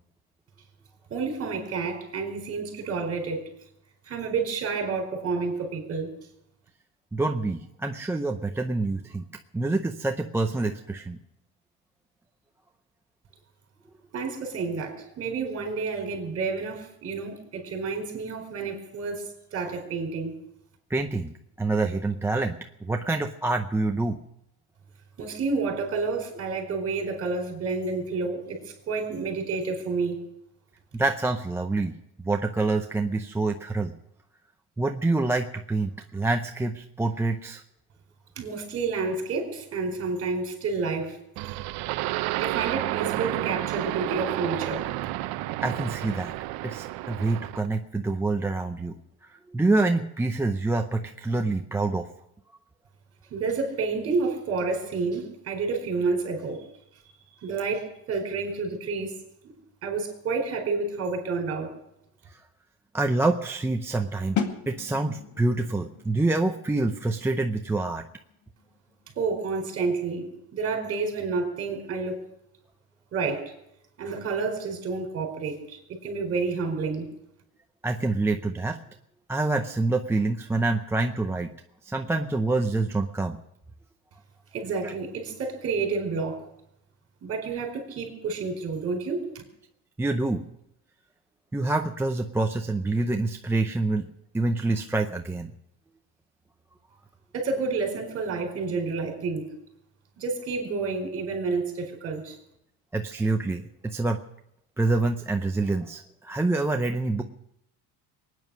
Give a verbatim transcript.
Only for my cat, and he seems to tolerate it. I'm a bit shy about performing for people. Don't be. I'm sure you're better than you think. Music is such a personal expression. Thanks for saying that. Maybe one day I'll get brave enough, you know, it reminds me of when I first started painting. Painting, another hidden talent. What kind of art do you do? Mostly watercolors, I like the way the colors blend and flow. It's quite meditative for me. That sounds lovely. Watercolors can be so ethereal. What do you like to paint? Landscapes, portraits? Mostly landscapes and sometimes still life. I find it peaceful to capture the beauty of nature. I can see that. It's a way to connect with the world around you. Do you have any pieces you are particularly proud of? There's a painting of forest scene I did a few months ago. The light filtering through the trees. I was quite happy with how it turned out. I'd love to see it sometime. It sounds beautiful. Do you ever feel frustrated with your art? Oh, constantly. There are days when nothing I look right and the colors just don't cooperate. It can be very humbling. I can relate to that. I've had similar feelings when I'm trying to write. Sometimes the words just don't come. Exactly. It's that creative block. But you have to keep pushing through, don't you? You do. You have to trust the process and believe the inspiration will eventually strike again. It's a good lesson for life in general, I think. Just keep going even when it's difficult. Absolutely. It's about perseverance and resilience. Have you ever read any book?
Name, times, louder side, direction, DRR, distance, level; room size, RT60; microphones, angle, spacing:
voice 1, 1.1-3.4 4.0-6.1 14.1-20.3 25.2-30.3 38.4-41.2 42.4-44.8 53.3-56.6 57.4-59.2 59.8-61.7 69.1-72.2 73.1-73.5 74.0-77.1 84.5-86.4 87.2-89.4 97.3-99.5 100.2-102.4, right 4 dB, 35° right, 4 dB, 4.5 m, -29 dB
voice 2, 7.1-9.2 9.5-11.2 20.9-22.6 22.8-24.2 30.9-31.9 32.2-33.9 34.8-37.6 45.2-45.3 45.6-46.3 46.6-48.9 49.2-52.1 62.3-62.4 62.9-64.4 64.7-68.0 77.8-78.8 79.3-81.5 81.8-83.4 84.8-84.9 90.0-90.4 91.5-94.0 94.3-95.5 102.9-104.2 104.8-107.2, right 2 dB, 5° right, 3 dB, 0.6 m, -26 dB
sound 1, 41.4-47.7, right 17 dB, 70° right, 0.8 m, -30 dB
sound 2, 64.4-70.1, left 7 dB, 50° left, 2.1 m, -37 dB
23.0 x 9.7 x 6.4 m, 0.78 s
cardioid pair, 140°, 39 cm